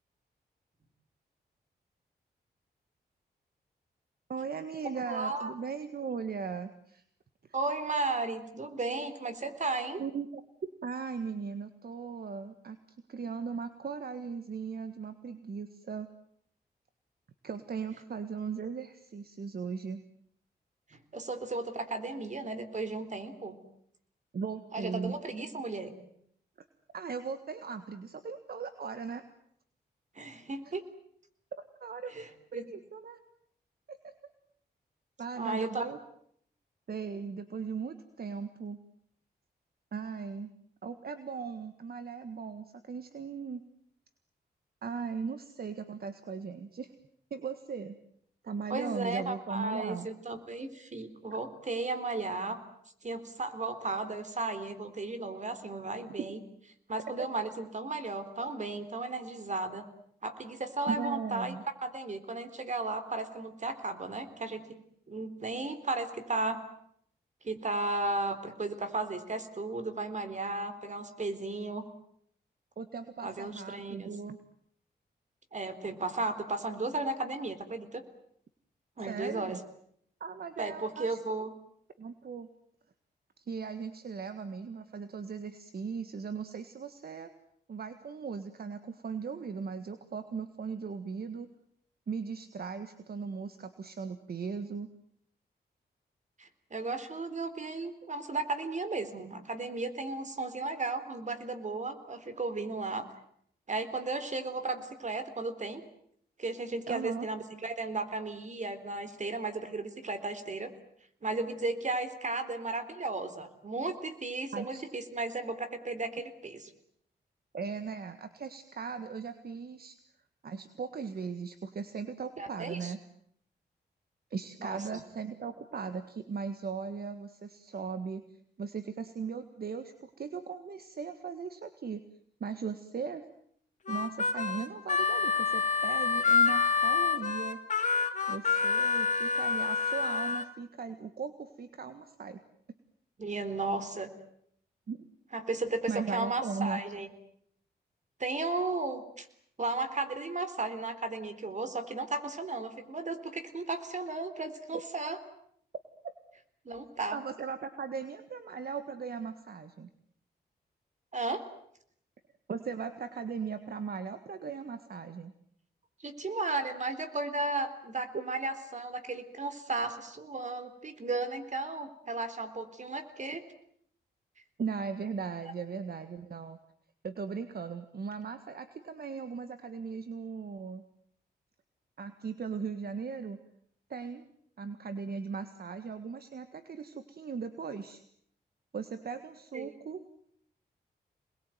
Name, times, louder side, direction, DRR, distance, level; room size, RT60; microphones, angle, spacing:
voice 1, 4.3-7.0 10.0-10.4 10.8-12.8 13.1-16.1 17.4-20.0 24.3-25.1 26.9-29.2 30.7-30.8 31.6-33.2 33.9-34.1 35.2-36.0 36.9-38.8 39.9-40.5 40.8-43.6 44.8-46.9 47.3-48.0 48.4-50.1 60.9-61.6 72.8-74.4 79.0-79.6 80.2-81.5 82.0-82.5 83.4-87.3 87.7-91.5 92.1-94.9 106.9-107.3 114.5-114.8 117.5-120.0 120.4-123.0 124.3-128.2 128.6-132.0 132.4-133.2 133.9-137.6 138.3-142.4 144.9-145.0 145.9-146.8 154.7-154.8 157.1-159.9 162.5-165.3 174.6-176.6 177.0-180.8 182.0-183.4 183.9-184.3 184.6-188.0 188.7-190.0, right 5 dB, 60° right, 10 dB, 1.7 m, -38 dB
voice 2, 4.8-5.5 7.5-10.0 20.9-23.6 24.7-25.9 30.2-30.8 32.1-32.3 32.5-32.6 35.4-35.9 48.7-52.6 53.0-56.4 56.9-59.9 60.2-61.5 61.8-64.8 65.1-66.6 67.4-71.9 73.2-74.1 75.5-78.0 79.0-79.6 80.6-81.5 96.4-103.1 103.7-105.8 106.4-110.7 111.2-116.7 122.4-122.9 124.6-125.0 143.2-144.1 145.3-147.1 148.2-149.3 149.6-155.2 156.7-157.2 161.1-161.5 166.0-173.4 189.5-189.7, right 3 dB, 45° right, 10 dB, 3.9 m, -34 dB
Harmonica, 133.9-140.4, left 5 dB, 45° left, 2.7 m, -27 dB
27.5 x 21.0 x 9.3 m, 0.68 s
cardioid pair, 80°, 18 cm